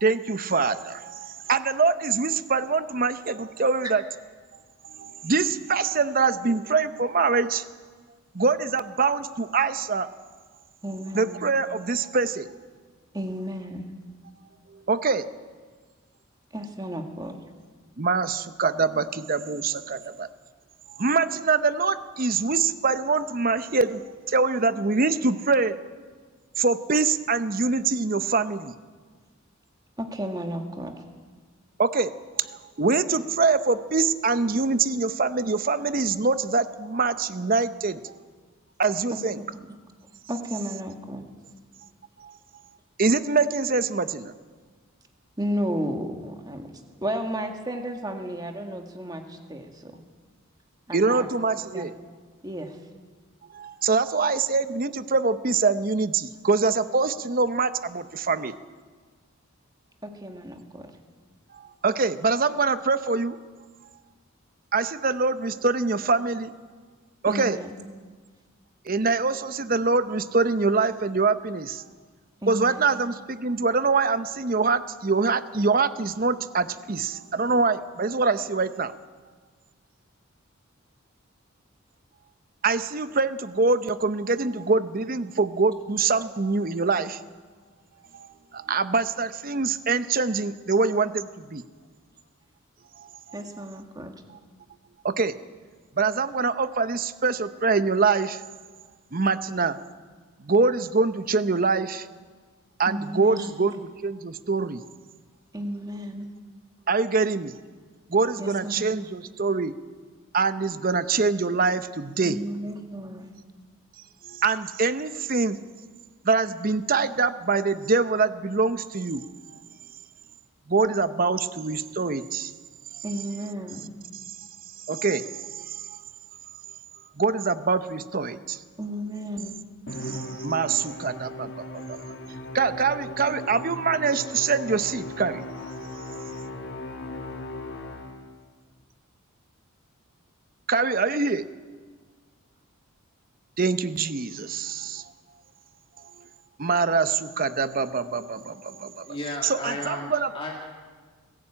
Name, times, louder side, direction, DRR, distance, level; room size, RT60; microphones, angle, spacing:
voice 1, 0.0-4.0 4.9-7.6 8.3-10.1 11.1-12.5 14.7-15.3 18.0-20.3 21.0-25.8 26.6-28.7 31.8-32.1 32.4-38.1 38.8-39.4 42.2-42.3 43.0-44.3 50.9-51.9 53.5-58.5 61.8-63.4 64.7-66.5 67.2-67.6 68.9-71.8 72.5-78.9 82.6-87.2 88.1-91.6 93.0-93.1 95.0-95.3 96.0-98.4 99.1-99.8 100.4-102.1 102.8-104.8 106.9-107.6 108.1-109.7 110.3-112.4 114.3-115.6 116.2-119.3 120.7-122.5 124.9-125.8 127.2-128.6 130.0-132.0 132.5-135.5 140.7-141.4 143.6-145.0 146.6-149.1 149.4-150.3, right 4 dB, 40° right, 12 dB, 0.8 m, -24 dB
voice 2, 10.8-11.4 13.1-13.9 16.5-17.4 30.0-31.0 39.4-39.7 40.3-41.2 45.4-46.7 47.0-50.0 50.9-51.3 51.7-51.9 52.4-52.8 60.0-60.9 67.3-67.7 72.4-72.9 93.3-94.1 102.9-103.5 105.5-106.3 108.4-109.0 112.2-113.3 123.0-123.9 128.8-129.6, equal, 20° right, 4 dB, 1.9 m, -33 dB
Musical instrument, 129.9-138.4, left 1 dB, 50° left, 1.9 m, -38 dB
voice 3, 149.1-150.6, left 2 dB, 25° left, 0 dB, 2.3 m, -34 dB
21.5 x 14.5 x 8.8 m, 1.5 s
head